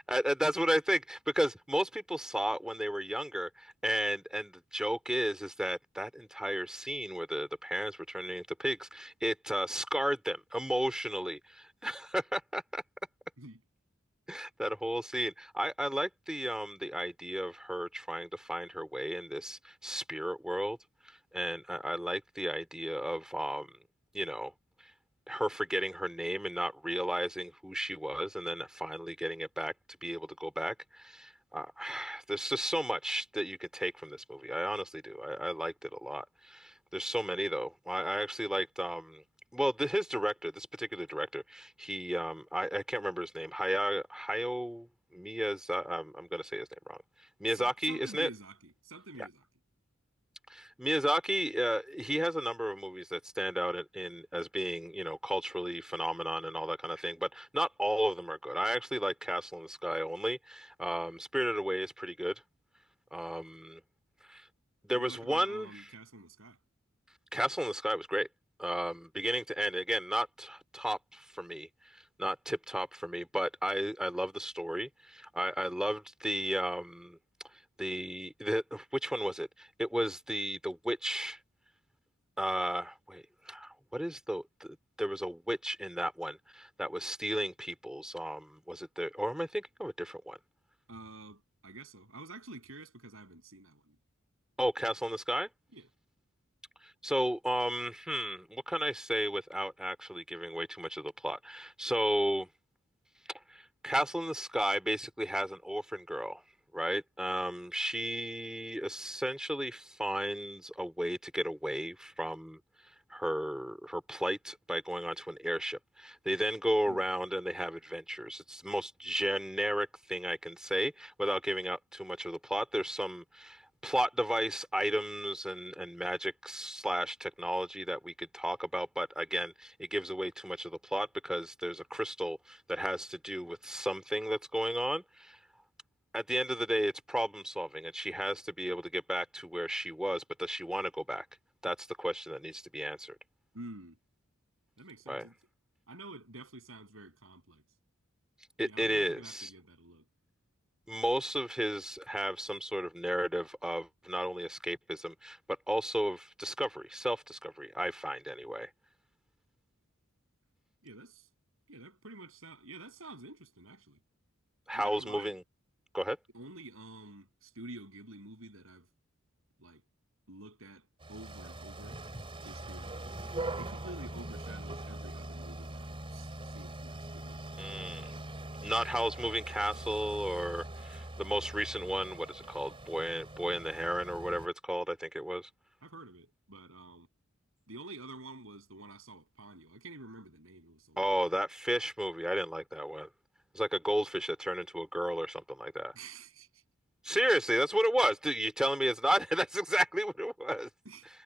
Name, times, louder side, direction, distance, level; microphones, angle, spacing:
voice 1, 0.1-12.8 14.3-20.8 21.3-23.7 24.1-24.5 25.3-29.7 30.0-39.2 39.5-47.0 47.4-48.3 49.2-49.3 50.5-62.4 63.1-63.8 64.3-64.4 64.8-65.7 67.3-68.3 68.6-77.2 77.8-81.4 82.4-90.4 94.6-95.5 97.0-102.5 103.5-106.4 106.7-112.6 113.1-135.4 136.1-141.3 141.6-143.2 145.1-145.3 148.6-149.5 150.9-155.4 155.7-158.7 164.7-165.4 165.9-166.2 177.6-178.1 178.6-185.5 191.0-193.1 193.5-195.9 197.0-200.7, equal, 5° right, 3.4 m, -33 dB
voice 2, 47.5-49.4 64.9-66.6 90.9-94.0 95.7-95.9 116.9-117.1 143.5-144.0 144.8-145.3 145.9-147.6 148.6-150.1 160.8-161.3 161.7-164.0 164.7-165.4 166.3-168.9 169.6-169.8 170.3-172.0 172.4-173.1 173.6-177.4 185.8-187.1 187.7-191.1 195.9-196.6 200.9-201.1, right 2 dB, 80° right, 7.3 m, -49 dB
sound 1, 171.0-184.5, right 1 dB, 25° right, 3.7 m, -42 dB
head